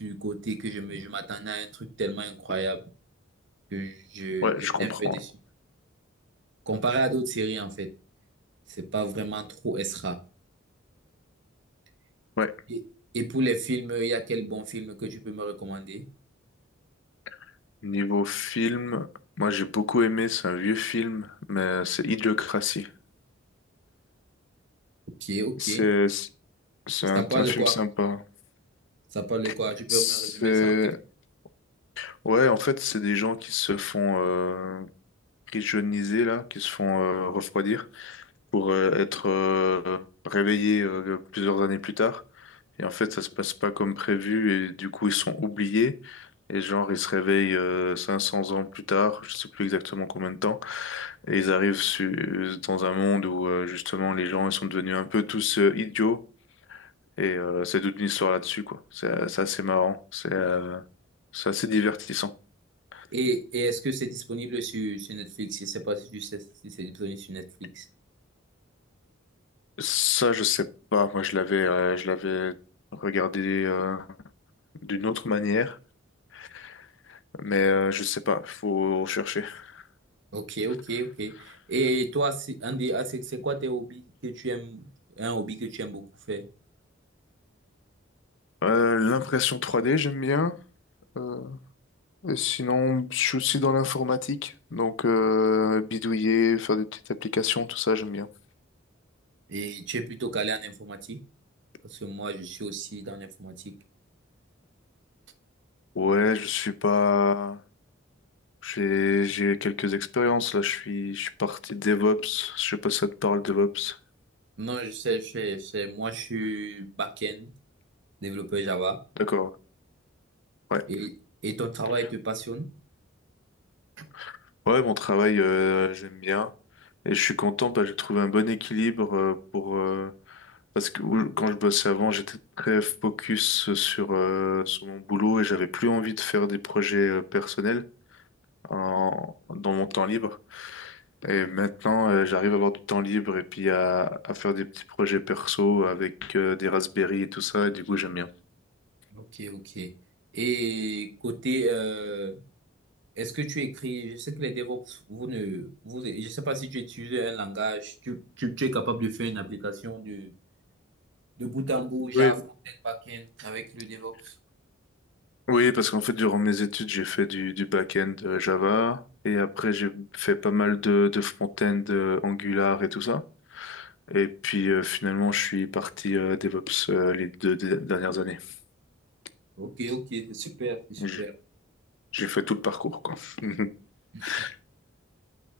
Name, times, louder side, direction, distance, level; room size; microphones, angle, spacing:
voice 1, 0.0-2.8 3.7-4.5 4.8-5.3 6.7-7.9 8.7-10.2 12.7-12.8 13.1-16.1 25.2-25.8 27.1-27.7 29.1-30.9 63.1-67.8 80.3-84.9 85.2-86.5 99.5-101.2 101.9-103.7 114.6-117.5 118.2-119.0 120.9-121.1 121.4-122.7 124.0-124.1 149.1-149.9 150.3-152.4 153.2-160.3 161.4-162.4 162.8-164.3 179.6-181.3 184.1-184.3, right 3 dB, 65° right, 1.1 m, -31 dB
voice 2, 4.4-5.2 12.4-12.5 17.8-19.1 19.4-22.9 25.6-26.3 26.9-28.2 29.4-29.5 29.9-31.0 32.0-34.9 35.5-38.2 38.5-56.2 56.7-56.9 57.2-60.8 61.3-62.3 62.9-63.1 69.8-72.5 72.9-74.1 74.8-75.8 76.3-79.8 88.6-90.6 91.2-91.6 92.2-98.3 106.0-107.6 108.6-114.0 119.2-119.5 120.7-120.9 124.1-124.3 124.7-126.5 127.0-130.5 130.8-137.8 138.7-148.3 162.1-162.3 165.5-173.2 173.5-178.4 181.0-181.2 182.1-183.7 184.2-184.5, left 4 dB, 70° left, 0.7 m, -26 dB
8.8 x 5.9 x 3.8 m
head